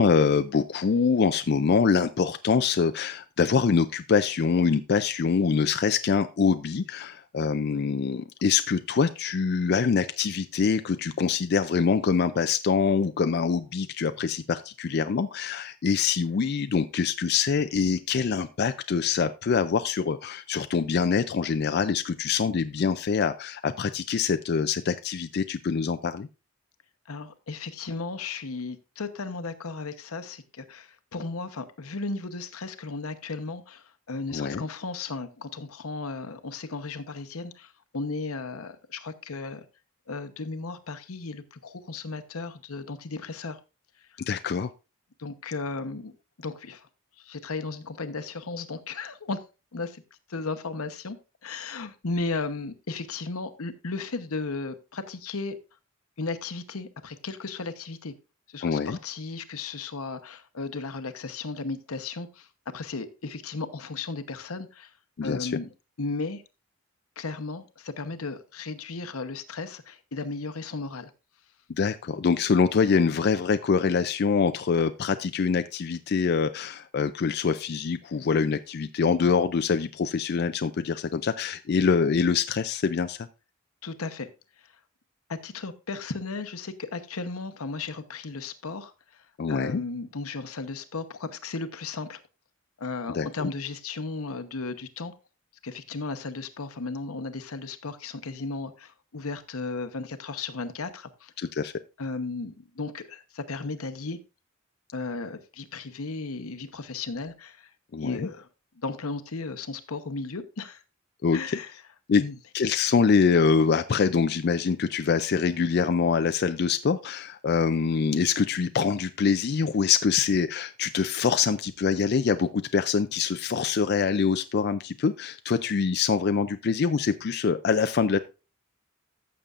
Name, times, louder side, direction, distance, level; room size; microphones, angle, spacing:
voice 1, 0.0-26.3 34.3-34.7 44.3-44.7 58.6-59.0 65.2-65.6 71.8-83.3 89.4-89.8 93.1-93.5 101.4-101.7 107.9-108.3 111.2-111.6 112.1-112.2 112.5-128.2, left 5 dB, 50° left, 0.4 m, -24 dB
voice 2, 27.1-39.6 40.1-43.6 45.2-46.1 46.4-46.9 47.2-49.4 49.7-50.0 50.3-51.2 51.4-55.6 56.2-58.1 58.5-62.5 62.7-64.9 65.2-65.7 66.0-66.4 67.2-71.1 83.8-84.3 85.3-88.9 89.5-92.2 92.8-95.1 95.6-101.3 102.0-104.2 104.9-107.7 108.0-108.5 108.8-110.8 111.3-111.7 112.2-112.3, left 3 dB, 90° left, 0.9 m, -35 dB
14.5 x 6.8 x 2.4 m
head